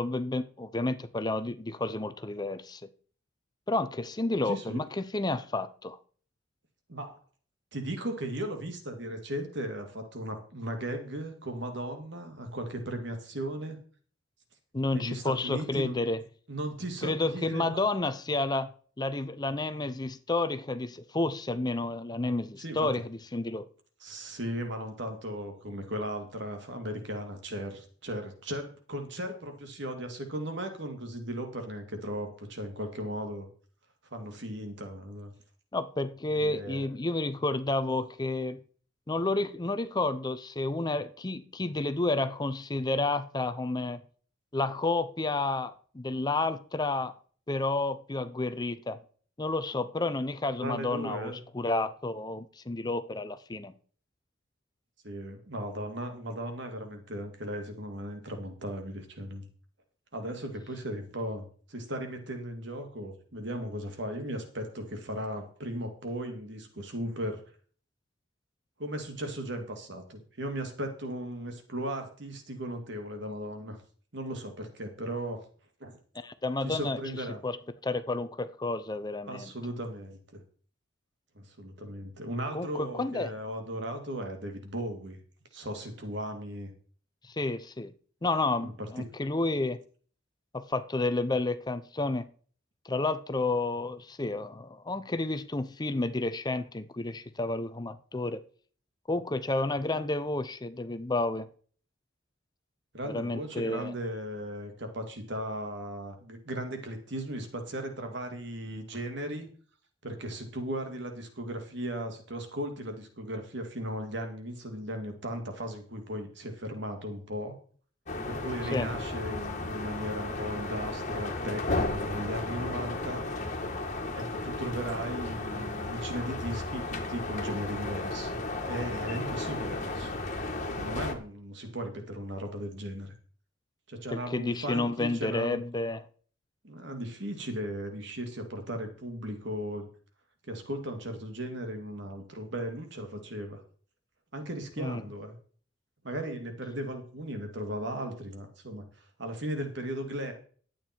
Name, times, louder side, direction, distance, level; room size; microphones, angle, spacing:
voice 1, 0.0-2.8 3.7-6.0 14.7-16.2 17.0-18.7 19.0-23.7 35.7-38.6 39.1-44.0 44.5-47.2 47.5-49.0 49.4-53.7 76.1-77.0 77.4-77.6 77.8-79.5 82.5-83.3 87.2-87.9 88.2-89.8 90.5-92.3 92.8-98.4 99.1-101.5 103.0-103.9 118.7-118.9 134.1-136.1 144.8-145.0, left 2 dB, 20° left, 0.6 m, -31 dB
voice 2, 4.5-4.8 6.9-7.2 7.7-13.8 14.9-16.0 16.5-17.8 22.6-22.9 24.0-33.5 34.1-35.3 36.3-36.9 50.6-51.4 55.0-59.5 60.1-67.4 68.8-73.8 74.1-75.5 75.8-76.0 76.6-77.4 79.3-80.4 81.3-85.2 85.5-86.7 88.6-88.7 102.9-109.5 110.0-117.5 118.3-123.5 124.1-128.4 128.6-130.1 130.7-133.1 133.9-135.6 136.6-139.9 140.5-143.6 144.3-145.3 146.0-148.9 149.2-150.3, right 1 dB, 60° right, 2.4 m, -37 dB
sound 1, 118.1-131.1, left 2 dB, 40° left, 1.7 m, -34 dB
11.5 x 8.9 x 4.5 m
head